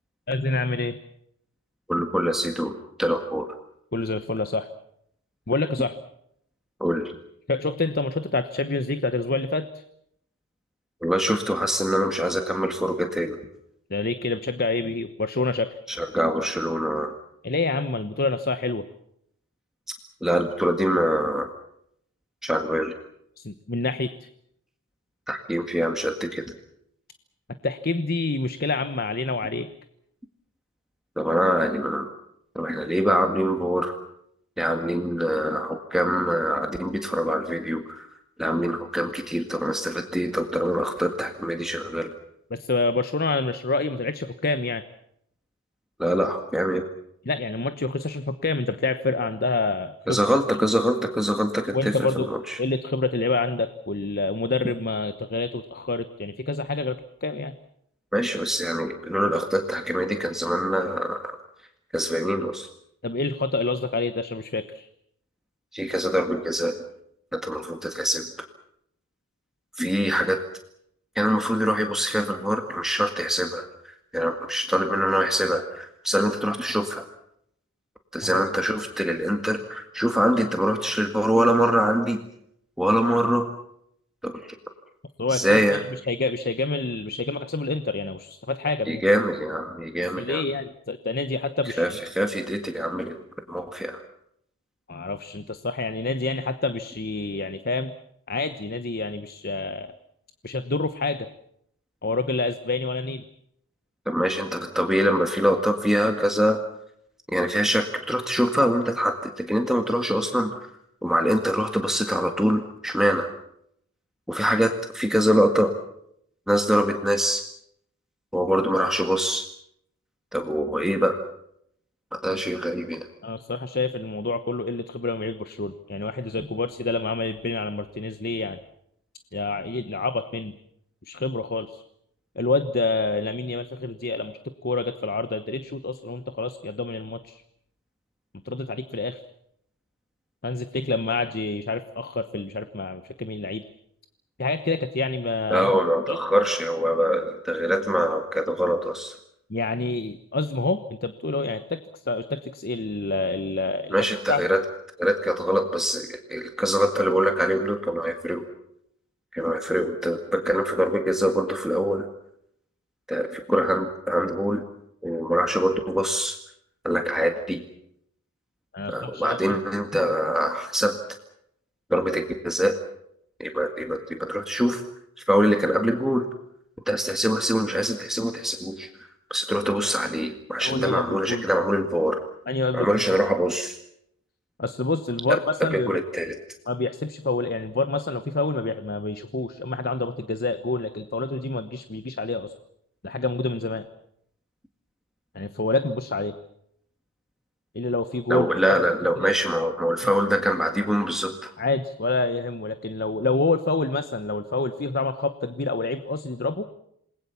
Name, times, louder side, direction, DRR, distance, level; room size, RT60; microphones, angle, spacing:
voice 1, 0.3-1.0 3.9-4.7 5.5-6.0 7.5-9.8 13.9-15.8 17.4-18.9 23.4-24.1 27.6-29.7 42.5-44.8 47.3-50.2 51.7-52.3 52.6-57.5 63.0-64.9 78.2-78.4 85.2-89.0 90.0-92.0 94.9-97.9 98.3-99.9 100.4-101.3 102.0-103.2 122.3-122.4 123.2-128.6 129.3-130.5 131.1-131.8 132.4-134.3 134.6-137.4 138.4-139.2 140.4-143.6 144.4-145.7 146.1-146.2 149.5-154.4 168.7-169.4 180.6-181.4 182.5-183.0 184.6-186.0 186.7-192.5 193.0-193.8 195.3-196.3 197.7-198.5 199.2-199.3 201.6-206.6, left 3 dB, 40° left, 12 dB, 1.0 m, -27 dB
voice 2, 1.9-2.7 3.0-3.5 6.8-7.1 11.0-13.4 15.9-17.1 20.2-21.5 22.4-22.9 25.3-26.5 31.2-32.1 32.6-33.9 34.6-38.1 38.4-42.1 46.0-46.8 50.1-52.6 58.1-61.3 61.9-62.7 65.7-66.8 67.3-68.3 69.8-70.4 71.2-77.1 78.1-82.2 82.8-83.5 84.2-84.5 85.3-85.8 88.9-90.4 91.8-93.2 93.5-94.0 104.1-106.6 107.3-110.7 111.0-113.3 114.3-115.7 116.5-117.4 118.3-119.4 120.3-121.2 122.1-123.1 126.4-126.5 145.5-149.2 153.9-154.6 155.0-158.5 159.3-162.1 163.1-164.6 165.0-166.4 166.8-167.6 168.9-170.9 171.9-172.8 173.4-174.8 175.3-176.3 176.9-182.2 182.7-183.8 185.3-186.3 198.3-201.5, equal, ahead, 4 dB, 1.8 m, -24 dB
28.0 x 20.5 x 7.1 m, 0.73 s
head